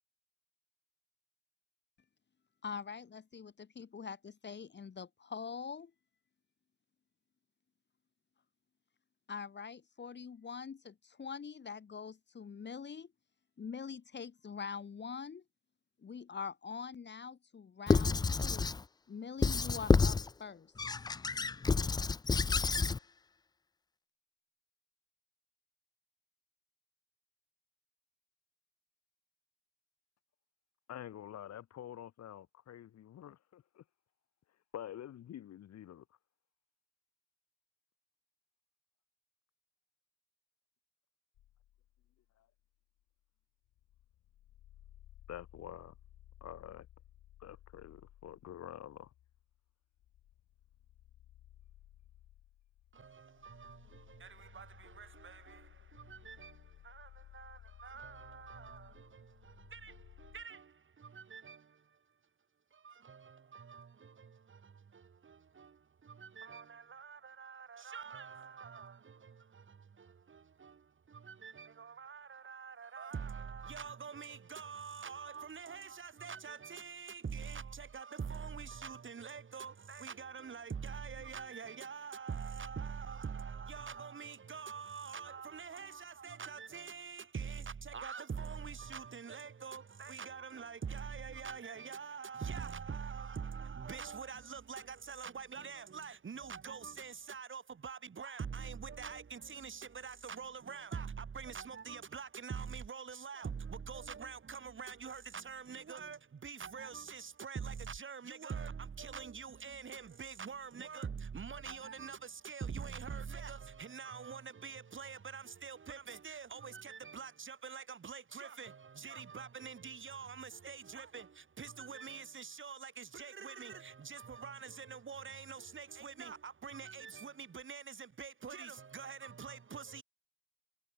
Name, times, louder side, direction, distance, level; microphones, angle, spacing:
voice 1, 2.6-5.9 9.3-13.1 13.6-15.4 16.0-18.7 19.1-20.7, left 6 dB, 35° left, 1.5 m, -44 dB
Squeak / Writing, 17.9-18.8 19.4-20.3 20.8-23.0, left 4 dB, 15° left, 0.3 m, -29 dB
voice 2, 30.9-33.8 34.7-36.0 42.4-42.5 45.3-45.9 46.4-46.9 47.4-49.1, left 11 dB, 60° left, 1.2 m, -47 dB
sound 1, 41.3-42.4 43.0-43.1 43.6-60.4, left 13 dB, 80° left, 6.3 m, -59 dB
voice 3, 52.9-62.0 62.7-130.0, right 6 dB, 40° right, 5.1 m, -45 dB
cardioid pair, 90°, 30 cm